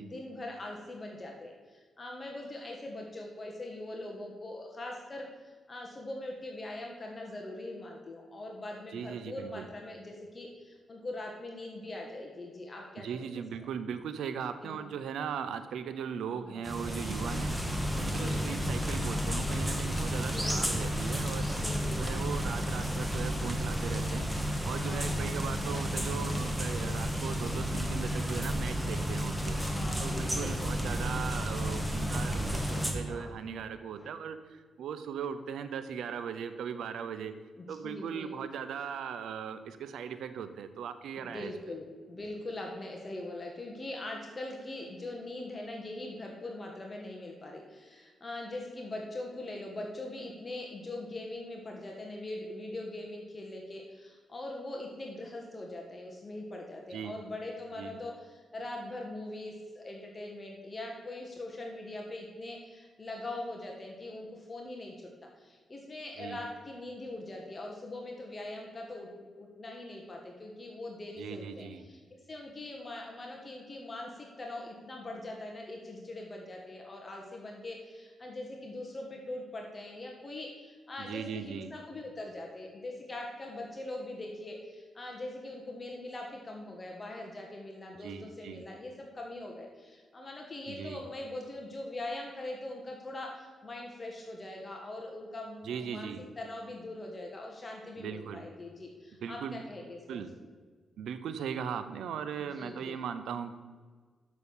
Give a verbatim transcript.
दिन भर आलसी बन जाते हैं। अ, मैं बोलती हूँ ऐसे बच्चों को, ऐसे युवा लोगों को खासकर अ, सुबह में उठ के व्यायाम करना ज़रूरी ही मानती हूँ और बाद में जी, जी, जी, भरपूर बिल्कुल। मात्रा में जैसे कि उनको रात में नींद भी आ जाएगी। जी, आप क्या जी, जी, जी, कहेंगे इस पर? बिल्कुल, बिल्कुल सही कहा आपने और जो है ना आजकल के जो लोग हैं और जो युवा हैं, उनकी जो स्लीप साइकिल बोलते हैं, वो कहीं न कहीं बहुत ज़्यादा खराब रहती है और जो है वो रात-रात भर जो है फ़ोन चलाते रहते हैं और जो है कई-कभार तो होता है जो अ, रात को दो दो तीन तीन बजे तक जो है ना मैच देखते हैं उठ के। तो बिल्कुल बहुत ज़्यादा अ, उनका स्वास्थ्य जो है हानिकारक होता है और वो सुबह उठते हैं दस ग्यारह बजे, कभी बारह बजे, तो जी, बिल्कुल बहुत बिल्कुल। ज़्यादा अ, इसके साइड इफ़ेक्ट होते हैं। तो आपकी क्या राय है इस पे? बिल्कुल, बिल्कुल आपने सही बोला क्योंकि आजकल की जो नींद है ना यही भरपूर मात्रा में नहीं मिल पा रही। अ, जैसे कि बच्चों को ले लो, बच्चों भी इतने जो गेमिंग में पड़ जाते हैं ना वीड वीडियो गेमिंग खेलने के और वो इतने गृहस्थ हो जाते हैं, उसमें ही पड़ जाते हैं जी, और बड़े तो जी। मानो तो रात भर मूवीज़, एंटरटेनमेंट या कोई सोशल मीडिया पे इतने लगाव हो जाते हैं कि उनको फ़ोन ही नहीं छूटता। इसमें जी। रात की नींद ही उड़ जाती है और सुबह में तो व्यायाम का तो उठ उठना ही नहीं पाते क्योंकि वो देरी से जी, जी, उठते हैं। जी। इससे उनकी मा मानो कि इनकी मानसिक तनाव इतना बढ़ जाता है ना, ये चिड़चिड़े बन जाते हैं और आलसी बन के अ, जैसे कि दूसरों पे टूट पड़ते हैं या कोई अ, जी, जैसे कि जी, जी। हिंसा को भी उतर जाते हैं। जैसे कि आजकल बच्चे लोग भी देखिए अ, जैसे कि उनको मेल-मिलाप ही कम हो गया, बाहर जाके मिलना, जी, दोस्तों से जी। मिलना, ये सब कम ही हो गए। अ, मानो कि ये जी। तो मैं बोलती हूँ जो व्यायाम करे तो उनका थोड़ा माइंड फ्रेश हो जाएगा और उनका जी, म जी, जी। मानसिक तनाव भी दूर हो जाएगा और शांति भी मिल बिल्कुल। पाएगी। जी, आप बिल्कुल, क्या कहेंगे इस पर? बिल्कुल। बिल्कुल सही कहा आपने और मैं जी, तो ये जी। मानता हूँ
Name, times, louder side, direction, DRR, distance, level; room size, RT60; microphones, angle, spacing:
voice 1, 0.0-13.3 14.6-14.9 16.3-16.6 17.9-18.4 20.0-20.9 21.5-22.2 24.8-25.3 29.7-30.7 32.7-33.7 34.0-34.1 37.6-38.3 41.2-64.9 65.2-69.1 69.4-72.0 72.3-96.1 96.4-100.2 102.4-103.0, left 2 dB, 35° left, 0 dB, 1.4 m, -42 dB
voice 2, 8.9-9.7 13.0-17.5 17.9-21.5 22.0-24.3 24.6-29.6 30.0-34.4 34.8-37.3 37.7-41.5 56.9-57.1 57.8-57.9 66.2-66.4 71.2-71.9 81.0-81.7 88.0-88.6 90.7-91.0 95.6-96.2 98.0-98.4 99.2-99.7 100.1-100.3 101.0-103.5, right 7 dB, 85° right, 11 dB, 0.6 m, -38 dB
sound 1, 16.6-32.9, equal, ahead, 1.3 m, -32 dB
6.9 x 6.3 x 7.0 m, 1.5 s
cardioid pair, 80°, 0 cm